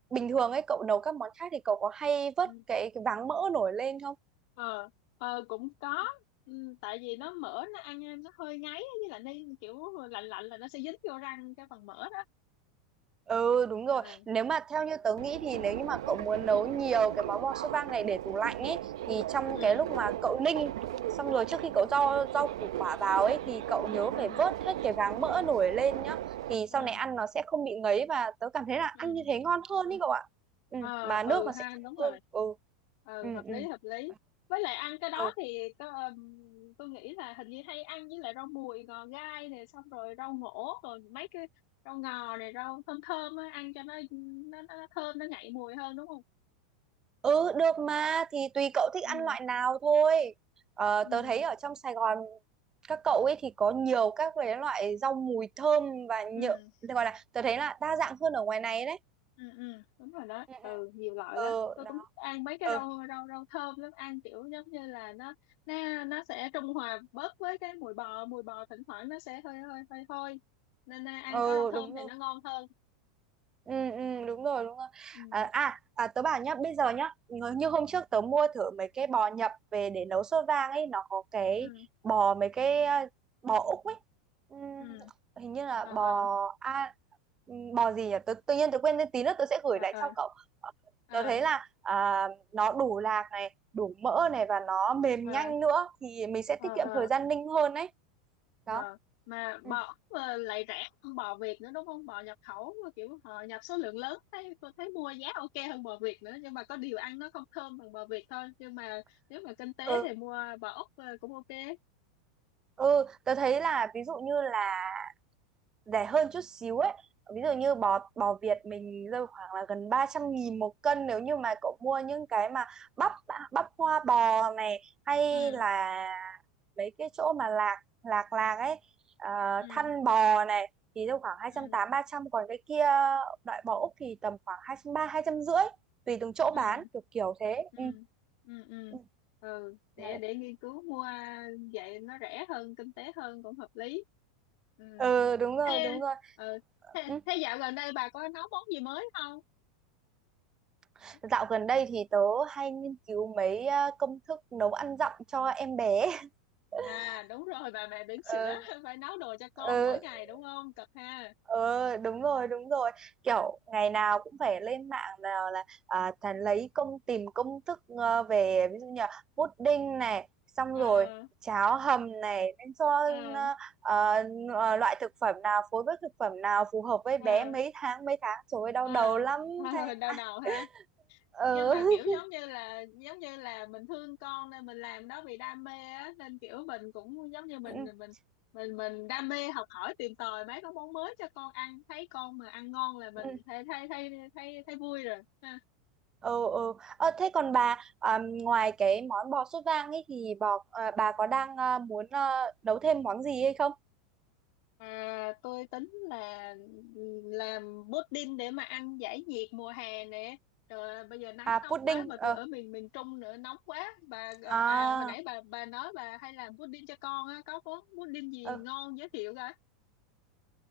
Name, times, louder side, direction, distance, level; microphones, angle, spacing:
voice 1, 0.1-4.1 13.3-18.8 19.1-20.7 21.2-26.2 26.5-30.3 30.7-31.5 32.0-32.5 33.2-33.6 35.2-35.3 47.2-50.3 50.8-52.4 52.9-56.6 56.9-59.0 60.5-60.6 61.4-61.7 62.6-62.8 71.3-72.1 73.7-81.7 82.0-83.1 83.4-84.0 84.5-84.9 85.4-86.9 87.5-90.3 90.6-90.7 91.1-93.5 93.7-97.9 98.7-98.8 109.9-110.0 112.8-115.1 115.9-117.0 117.3-124.8 125.1-126.4 126.8-128.8 129.2-130.7 131.0-135.7 136.1-136.8 137.1-137.9 140.0-140.2 145.0-146.1 147.1-147.2 151.0-156.3 156.7-157.1 158.3-158.6 159.6-160.0 161.5-170.3 170.6-171.1 171.4-180.2 180.4-180.7 181.3-182.2 187.7-187.9 193.2-193.4 196.2-203.7 211.5-212.4 214.5-215.1 218.4-218.6, right 7 dB, 25° right, 1.0 m, -30 dB
voice 2, 4.6-4.9 5.2-12.2 13.9-14.3 19.5-19.9 24.1-24.4 26.7-27.0 28.9-29.3 30.8-32.2 33.0-34.1 34.5-41.5 41.8-46.2 49.0-49.4 51.0-51.4 56.3-56.7 59.4-65.3 65.7-70.4 70.9-72.7 75.1-75.5 81.6-81.9 84.8-85.1 85.8-86.3 89.7-90.2 91.1-91.4 95.2-95.5 96.6-97.1 98.7-99.0 99.3-109.0 109.3-111.8 125.3-125.6 129.6-129.9 131.5-131.8 136.5-136.9 137.7-138.1 138.4-139.0 139.4-144.0 144.8-145.3 145.6-146.0 146.4-146.6 146.9-149.4 156.8-161.3 170.7-171.3 173.1-173.5 177.2-177.6 178.8-179.2 179.6-180.7 181.1-181.2 181.5-188.1 188.5-195.6 204.8-210.4 210.7-219.5, left 31 dB, 55° left, 3.4 m, -40 dB
Subway metro underground, 15.2-26.6, right 13 dB, 70° right, 1.2 m, -37 dB
hypercardioid pair, 90°, 3 cm